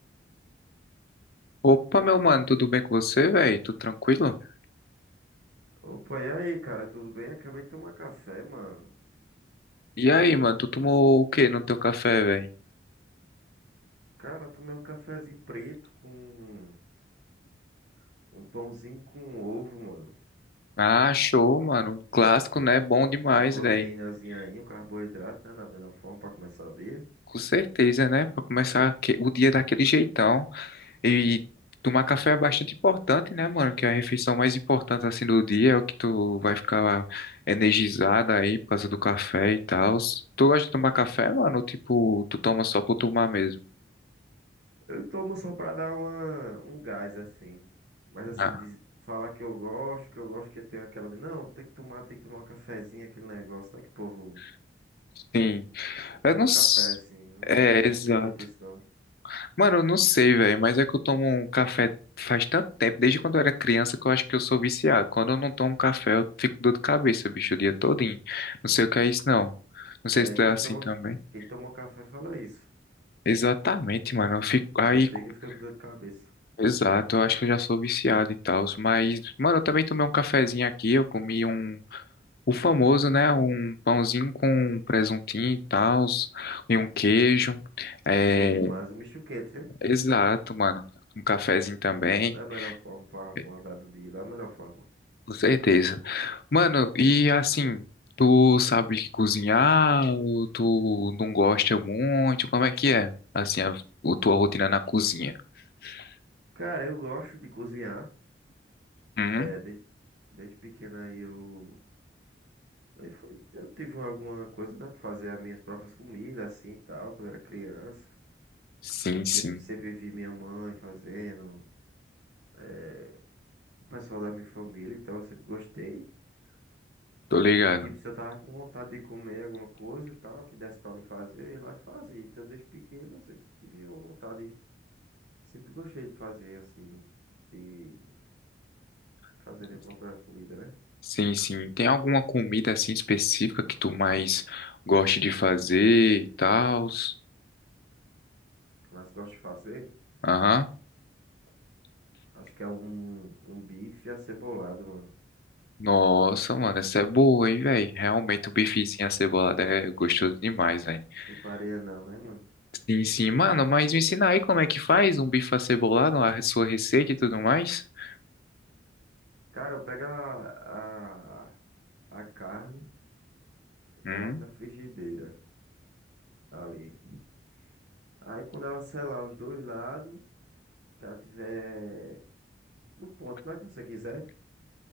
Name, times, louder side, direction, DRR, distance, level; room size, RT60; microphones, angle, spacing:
voice 1, 1.6-4.3 10.0-12.5 20.8-23.8 27.3-31.4 31.8-43.6 48.4-48.5 55.3-56.9 57.4-58.3 59.2-61.9 62.2-71.2 73.3-75.1 76.6-82.0 82.5-88.7 89.8-90.8 91.3-92.7 95.3-97.8 98.2-105.3 105.8-106.1 109.2-109.5 118.8-119.6 127.3-127.9 141.1-147.1 150.2-150.7 155.8-161.4 162.9-168.1 174.0-174.4, left 3 dB, 60° left, 11 dB, 0.6 m, -24 dB
voice 2, 5.8-8.9 14.2-15.8 16.0-16.8 18.3-20.1 23.3-27.1 31.1-31.4 44.9-47.6 48.1-48.8 49.1-54.4 56.1-58.8 70.1-70.8 71.3-72.7 74.8-76.2 88.3-89.7 92.3-94.8 106.6-108.1 109.3-109.8 110.3-111.8 113.0-118.0 119.3-121.7 122.6-123.1 123.9-126.1 127.8-133.4 133.6-134.5 135.5-137.0 137.5-138.0 139.5-140.7 148.9-149.9 152.3-155.1 161.3-162.5 169.5-171.5 172.1-172.8 174.1-175.3 176.5-177.2 178.2-180.2 181.0-182.2 183.0-184.3, right 1 dB, 75° right, 1 dB, 1.9 m, -40 dB
7.8 x 3.8 x 4.1 m, 0.37 s
head